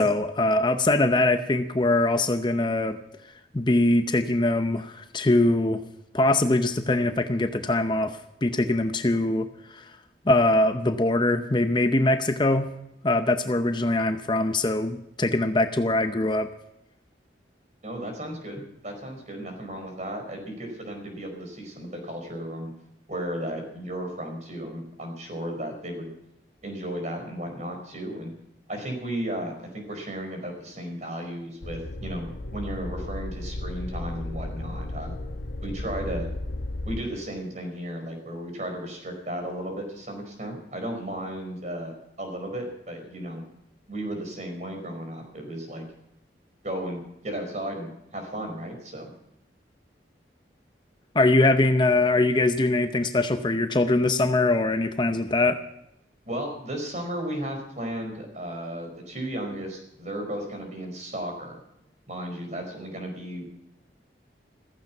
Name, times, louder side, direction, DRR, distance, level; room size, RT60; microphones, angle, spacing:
voice 1, 0.0-3.0 3.5-5.8 6.1-10.0 10.3-12.7 13.0-16.5 51.1-55.6, left 2 dB, 25° left, 8 dB, 0.7 m, -22 dB
voice 2, 17.8-22.7 23.1-26.1 26.6-28.3 28.7-35.1 35.6-36.3 36.8-43.4 43.9-45.8 46.6-49.1 56.2-61.6 62.1-63.5, right 1 dB, 40° right, 4 dB, 4.7 m, -34 dB
sound 1, 31.6-37.0, left 1 dB, 90° left, 1.1 m, -34 dB
15.5 x 15.0 x 6.0 m, 0.81 s
head